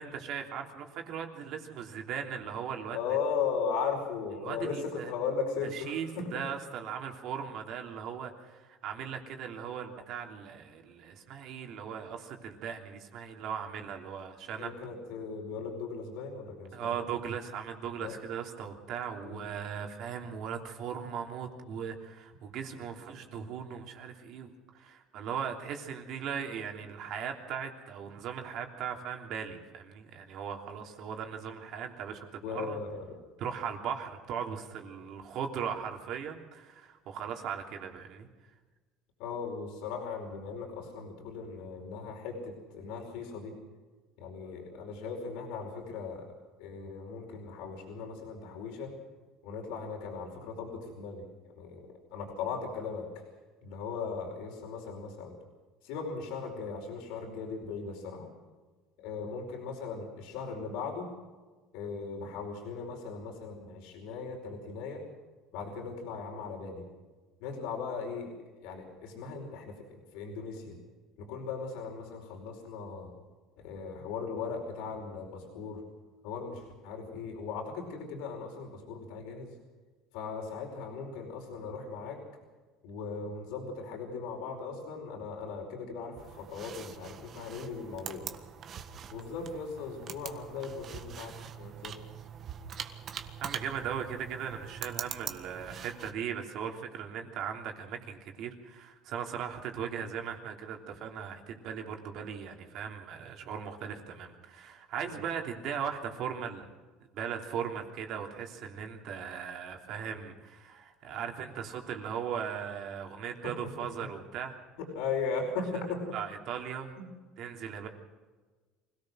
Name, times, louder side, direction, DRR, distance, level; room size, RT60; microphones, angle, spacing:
voice 1, 0.0-3.0 4.4-5.1 5.7-14.7 16.7-32.8 33.4-38.3 93.4-106.7 107.1-114.5 116.1-116.9 117.4-117.9, right 7 dB, 60° right, 3 dB, 3.1 m, -38 dB
voice 2, 2.9-6.3 14.6-16.9 18.0-18.2 19.2-19.5 32.4-33.1 39.2-43.6 44.2-46.3 46.6-48.9 49.4-51.2 51.6-51.8 52.1-53.1 53.6-55.3 55.8-58.3 59.0-61.1 61.7-65.0 65.5-66.9 67.4-68.3 68.6-70.8 71.2-73.1 73.6-75.8 76.2-79.5 80.1-82.2 82.8-88.2 89.1-92.0 105.0-105.2 114.9-116.0 117.0-117.1, left 5 dB, 80° left, 2 dB, 5.0 m, -38 dB
sound 1, 86.2-96.1, right 8 dB, 40° right, 1.5 m, -43 dB
24.5 x 17.5 x 6.4 m, 1.3 s
cardioid pair, 125°, 0 cm